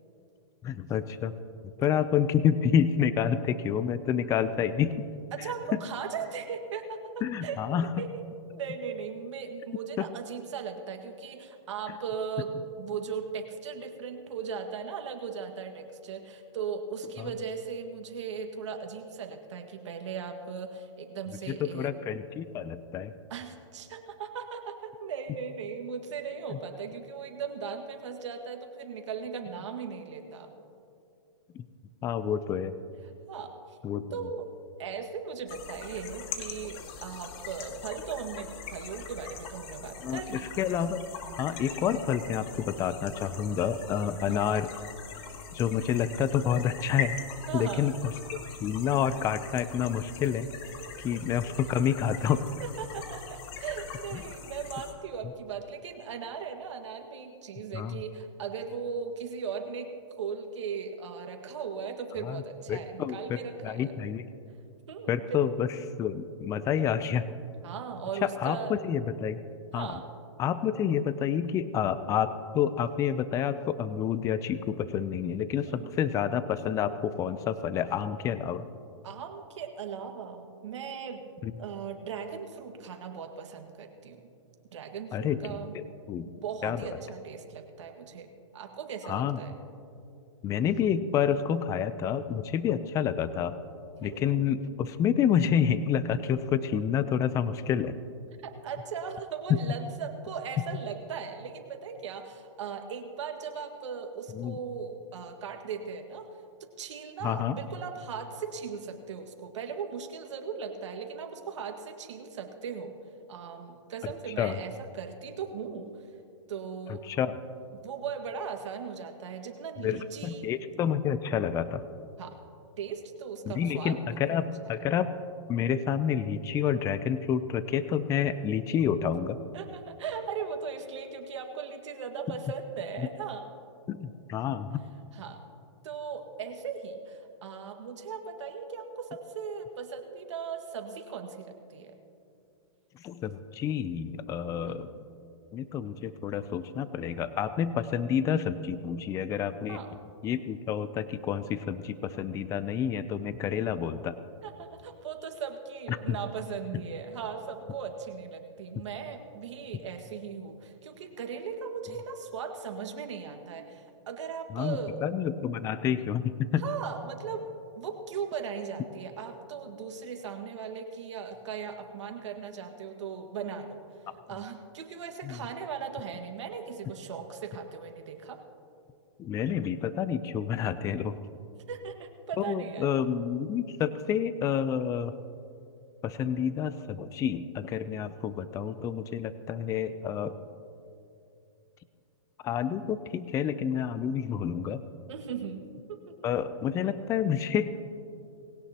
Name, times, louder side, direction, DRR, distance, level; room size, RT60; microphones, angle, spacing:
voice 1, 0.6-1.3 1.8-5.0 5.7-5.8 7.2-7.9 10.0-10.1 17.2-17.3 21.5-23.1 26.5-26.6 31.5-31.6 32.0-32.7 33.8-34.0 40.0-41.0 41.3-44.7 45.5-47.2 47.5-48.1 48.6-50.5 51.0-52.4 57.7-58.0 62.2-62.4 62.7-63.2 63.6-64.3 65.1-65.7 66.0-67.3 68.2-69.4 69.7-70.0 70.4-78.6 81.4-81.5 85.1-86.3 86.6-86.9 89.1-89.4 90.4-93.6 94.0-97.9 99.5-99.6 104.3-104.6 107.2-107.6 114.4-114.6 116.9-117.4 119.8-121.8 123.5-125.1 125.5-129.4 132.3-132.4 133.9-134.8 142.9-144.9 145.5-149.8 150.2-154.2 155.9-156.2 156.7-156.8 164.5-166.7 175.2-175.4 179.2-181.2 182.4-185.1 186.0-190.4 192.4-194.8 196.2-197.8, left 8 dB, 20° left, 13 dB, 0.5 m, -29 dB
voice 2, 5.3-8.1 8.5-12.5 12.8-21.9 23.3-30.5 33.3-33.8 34.1-34.4 34.8-40.5 44.2-44.4 47.5-47.8 50.8-50.9 51.3-51.6 52.6-59.9 60.2-63.9 64.9-65.4 67.6-68.7 69.7-70.1 75.6-75.9 79.0-81.2 81.6-84.2 84.7-85.8 86.2-89.6 94.0-94.5 98.4-106.3 106.6-112.9 113.3-115.9 116.5-117.0 117.7-120.5 122.2-122.4 122.8-124.0 124.3-124.4 129.5-133.4 135.1-135.4 135.8-141.9 144.6-144.8 149.7-149.9 154.4-165.0 166.6-167.5 167.8-173.8 174.3-178.4 181.7-182.9 195.1-195.6 195.9-196.1, right 6 dB, 65° right, 5 dB, 1.8 m, -38 dB
sound 1, 35.5-54.9, left 6 dB, 35° left, 1.7 m, -42 dB
20.0 x 17.5 x 2.9 m, 2.6 s
hypercardioid pair, 135°, 16 cm